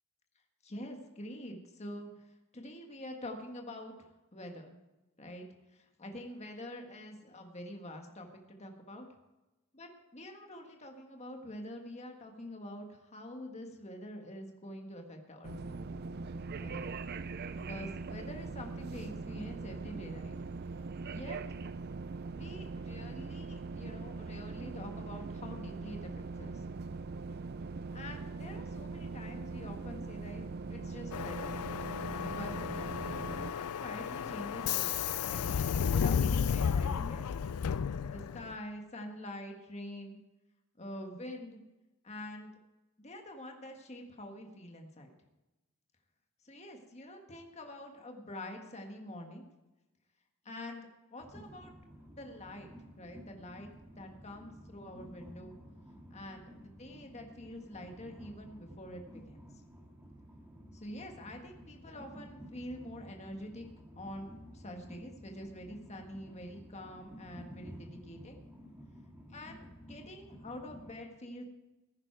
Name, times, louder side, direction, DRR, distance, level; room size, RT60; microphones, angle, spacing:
voice 1, 0.6-2.1 2.5-3.9 4.3-4.7 5.2-5.5 5.7-9.0 9.7-15.7 16.6-16.8 17.5-20.4 21.0-21.4 22.3-26.6 27.9-31.6 32.0-37.2 38.0-40.2 40.8-41.6 42.0-42.5 43.0-45.1 46.4-49.4 50.4-51.7 52.2-53.7 54.0-55.6 56.1-59.5 60.7-63.7 63.9-68.4 69.3-71.4, left 1 dB, 30° left, 3 dB, 1.6 m, -46 dB
sound 1, 15.4-33.5, right 4 dB, 45° right, 0.5 m, -41 dB
Subway metro underground, 31.1-38.5, left 7 dB, 80° left, 0.4 m, -33 dB
Train, 51.2-70.9, equal, 10° right, 2.2 m, -52 dB
16.0 x 9.8 x 4.6 m, 1.0 s
head